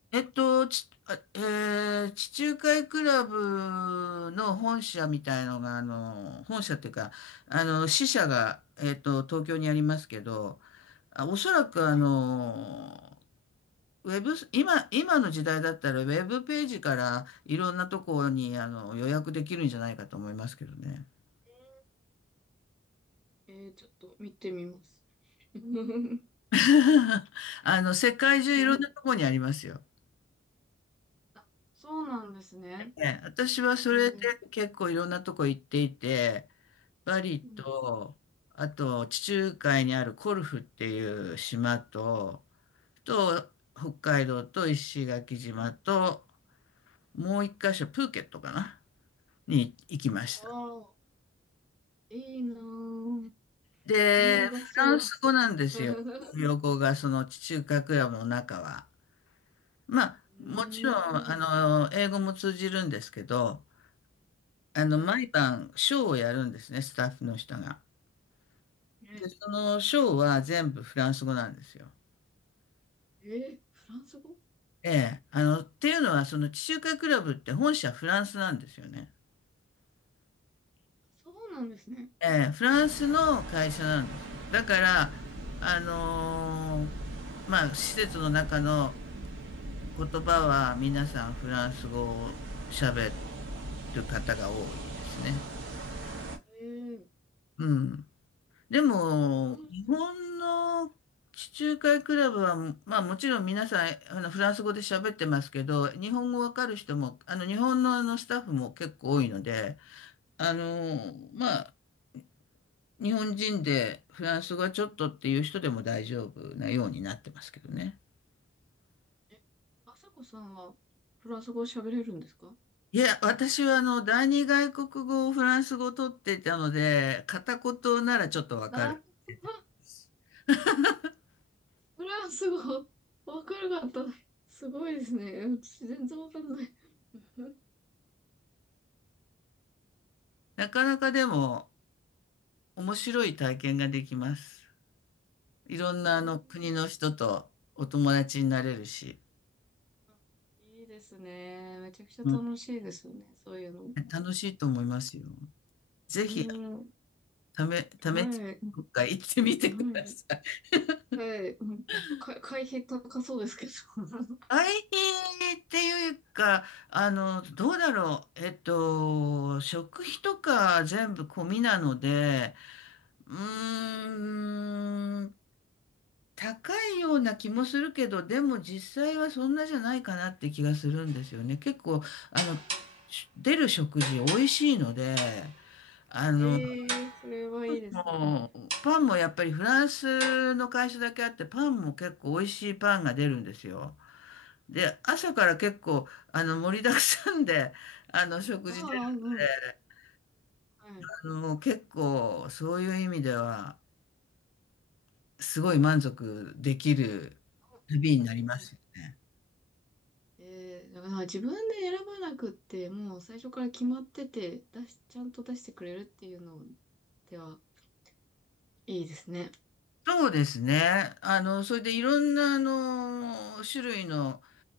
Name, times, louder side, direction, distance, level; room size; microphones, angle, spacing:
voice 1, 0.1-10.6 11.2-13.0 14.0-21.0 26.5-29.8 33.0-36.4 37.1-38.1 38.6-42.4 43.1-43.5 43.8-46.2 47.1-48.8 49.5-50.4 53.9-55.9 56.3-58.8 59.9-63.6 64.7-67.8 69.2-71.9 74.8-79.1 82.2-85.2 85.6-86.9 87.5-89.0 90.0-92.4 92.7-93.2 93.9-95.5 97.6-98.0 98.7-100.9 101.4-110.1 110.4-111.7 112.1-112.2 113.0-118.0 122.9-128.9 130.5-131.1 140.6-141.6 142.8-144.5 145.7-147.5 147.8-149.1 152.2-152.4 154.0-155.5 156.1-156.4 157.6-158.3 158.9-160.0 160.4-161.2 161.9-162.2 164.5-173.0 173.3-175.3 176.4-182.6 183.1-186.7 187.9-193.9 194.2-199.0 199.4-199.7 201.0-203.7 205.4-207.3 207.9-209.1 220.1-224.4, left 8 dB, 85° left, 0.3 m, -29 dB
voice 2, 21.5-21.8 23.5-24.8 25.5-26.2 28.6-28.8 31.8-32.9 33.9-34.3 37.4-37.7 50.4-50.9 52.1-53.3 54.2-55.0 55.7-56.3 60.4-61.4 65.0-65.2 69.0-69.2 73.2-74.4 81.3-82.1 96.5-97.1 99.4-99.7 119.9-120.7 121.2-122.6 128.7-128.9 129.4-129.6 132.0-132.8 133.3-134.2 134.5-137.6 150.6-153.9 156.2-156.9 158.1-158.7 159.6-160.1 161.2-164.4 182.7-182.8 186.4-188.2 198.7-199.5 200.8-201.1 210.4-216.7 217.3-217.6 218.9-219.5, equal, 5° right, 0.5 m, -38 dB
sound 1, 82.7-96.4, right 1 dB, 80° right, 0.7 m, -40 dB
sound 2, 181.1-181.3 182.4-183.1 184.0-184.8 185.2-185.6 186.9-187.4 188.7-189.1 190.2-190.4, right 2 dB, 30° right, 0.9 m, -36 dB
2.8 x 2.5 x 2.3 m
head